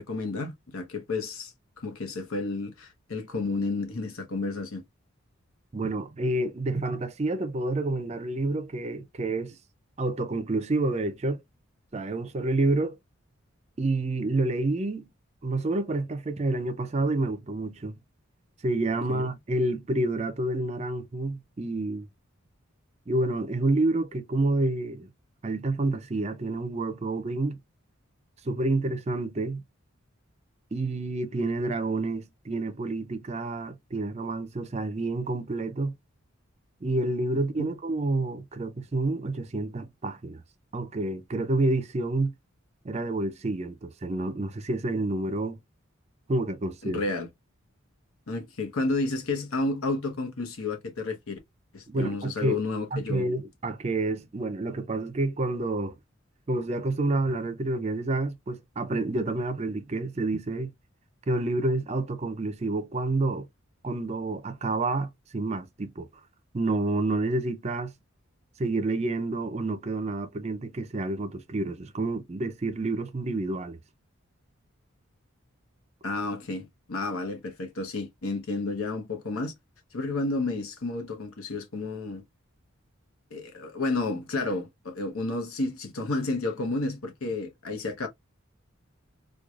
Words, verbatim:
recomendar, ya que pues como que ese fue el, el común en, en esta conversación. Bueno, eh, de fantasía te puedo recomendar un libro que, que es autoconclusivo, de hecho. O sea, es un solo libro y lo leí más o menos para esta fecha del año pasado y me gustó mucho. Se Ok, llama El Priorato del Naranjo y, y bueno, es un libro que es como de alta fantasía, tiene un world building súper interesante y tiene dragones, tiene política, tiene romance, o sea, es bien completo. Y el libro tiene como, creo que son ochocientas páginas, aunque creo que mi edición era de bolsillo, entonces no, no sé si ese es el número como que considero. real. Ok, cuando dices que es au- autoconclusiva, ¿a qué te refieres? Bueno, Digamos, a es algo que, nuevo que a yo... que, a que es, bueno, lo que pasa es que cuando, como estoy acostumbrado a hablar de trilogías y sagas, pues apren- yo también aprendí que se dice que un libro es autoconclusivo cuando, cuando acaba sin más, tipo, no, no necesitas seguir leyendo o no quedó nada pendiente que se haga en otros libros. Es como decir libros individuales. Ah, ok. Ah, vale, perfecto, sí, entiendo ya un poco más. Sí, porque cuando me dices como autoconclusivo es como... eh, bueno, claro, eh, uno si, si toma el sentido común es porque ahí se acaba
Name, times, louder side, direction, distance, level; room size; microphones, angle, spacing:
voice 1, 0.0-1.5 1.8-4.8 19.1-19.3 37.6-37.7 46.8-47.3 48.3-51.4 51.7-53.3 76.0-79.5 79.9-82.2 83.3-88.1, left 3 dB, 85° left, 0.9 m, -31 dB
voice 2, 5.7-9.6 10.0-11.4 11.9-13.0 13.8-15.1 15.4-18.0 18.6-22.1 23.1-25.1 25.4-27.6 28.4-29.6 30.7-35.9 36.8-40.4 40.7-42.3 42.8-45.6 46.3-47.0 51.9-52.6 52.9-56.0 56.5-60.7 61.3-63.5 63.8-66.1 66.5-67.9 68.6-73.8, right 2 dB, 30° right, 0.4 m, -28 dB
4.6 x 2.3 x 2.4 m
head